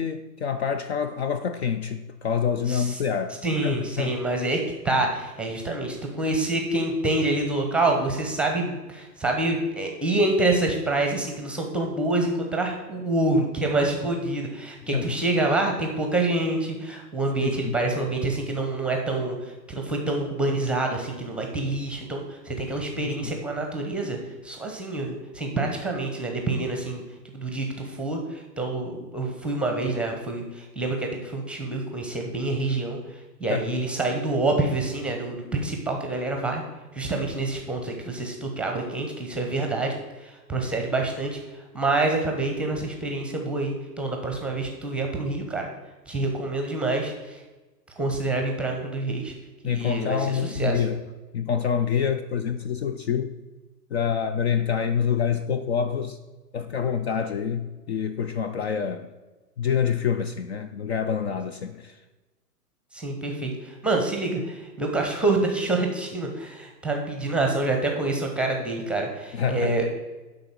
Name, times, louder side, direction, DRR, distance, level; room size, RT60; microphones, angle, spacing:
voice 1, 0.0-4.3 14.9-15.2 17.4-17.8 22.9-23.4 33.5-33.6 49.6-51.0 51.3-53.3 53.9-56.2 56.5-59.1 59.6-62.0 69.3-69.8, left 7 dB, 45° left, 10 dB, 0.5 m, -27 dB
voice 2, 3.4-4.6 4.8-24.2 24.4-27.0 27.3-33.0 33.4-36.6 36.9-39.9 40.2-41.4 41.7-45.7 46.1-47.4 48.0-49.3 49.6-50.8 62.9-69.9, right 2 dB, ahead, 2 dB, 0.8 m, -27 dB
10.5 x 4.0 x 6.9 m, 1.2 s
hypercardioid pair, 125°, 48 cm